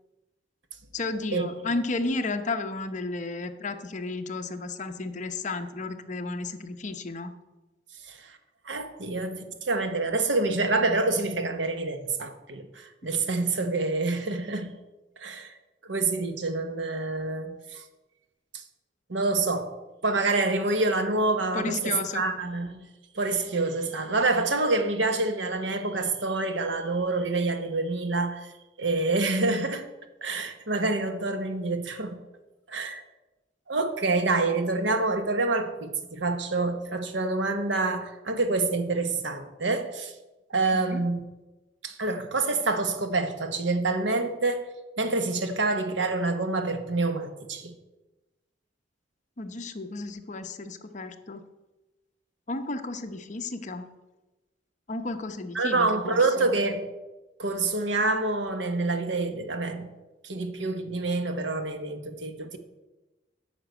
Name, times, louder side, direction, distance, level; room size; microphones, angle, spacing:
voice 1, 0.9-7.3 21.5-22.2 40.7-41.0 49.4-51.4 52.5-53.9 54.9-56.5, left 3 dB, 40° left, 0.8 m, -33 dB
voice 2, 8.1-8.4 8.6-14.7 15.2-15.6 15.9-17.8 18.5-18.6 19.1-19.7 20.0-22.8 23.1-28.5 28.8-29.9 30.2-32.2 32.7-33.0 33.7-40.1 40.5-41.2 41.8-44.7 45.0-47.7 55.5-56.8 57.4-59.9 60.2-62.6, right 3 dB, 85° right, 1.2 m, -27 dB
9.3 x 6.0 x 8.1 m
head